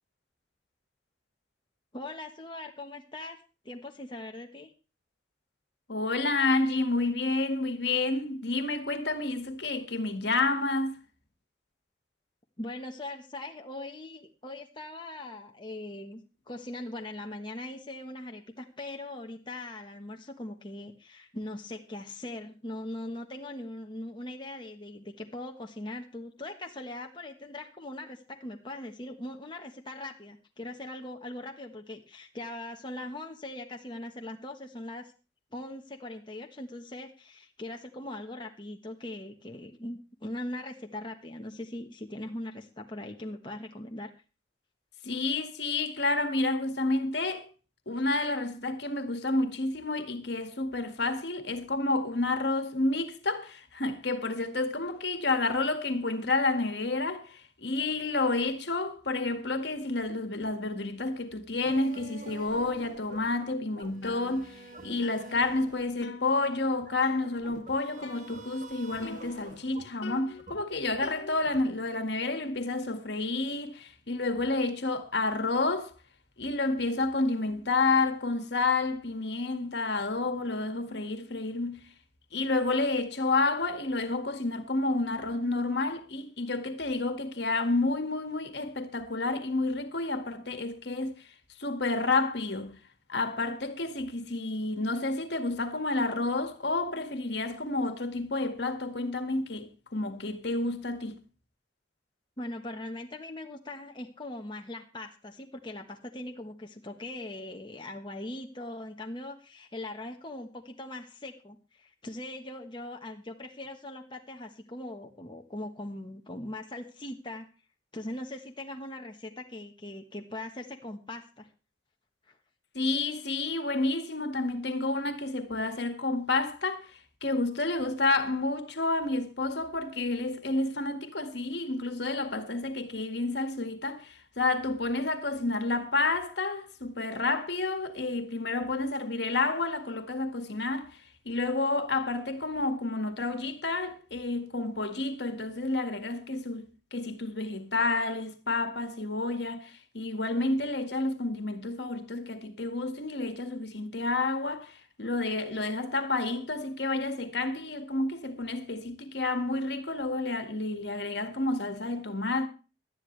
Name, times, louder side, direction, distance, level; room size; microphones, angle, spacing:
voice 1, 1.9-3.4 3.6-4.7 12.6-16.2 16.5-35.1 35.5-44.1 102.4-117.5 117.9-121.5 122.3-122.4, left 1 dB, 25° left, 1.3 m, -40 dB
voice 2, 5.9-11.0 45.0-47.5 47.9-75.9 76.4-81.9 82.3-91.2 91.6-92.8 93.1-101.2 122.7-126.8 127.2-141.0 141.3-162.5, left 2 dB, 65° left, 1.9 m, -30 dB
sound 1, 61.6-72.0, right 2 dB, 45° right, 2.4 m, -48 dB
sound 2, 64.0-64.7 65.0-66.7 67.0-67.6 68.0-68.7 69.0-69.6 70.0-71.7, left 3 dB, 85° left, 1.4 m, -46 dB
18.5 x 12.0 x 3.3 m
head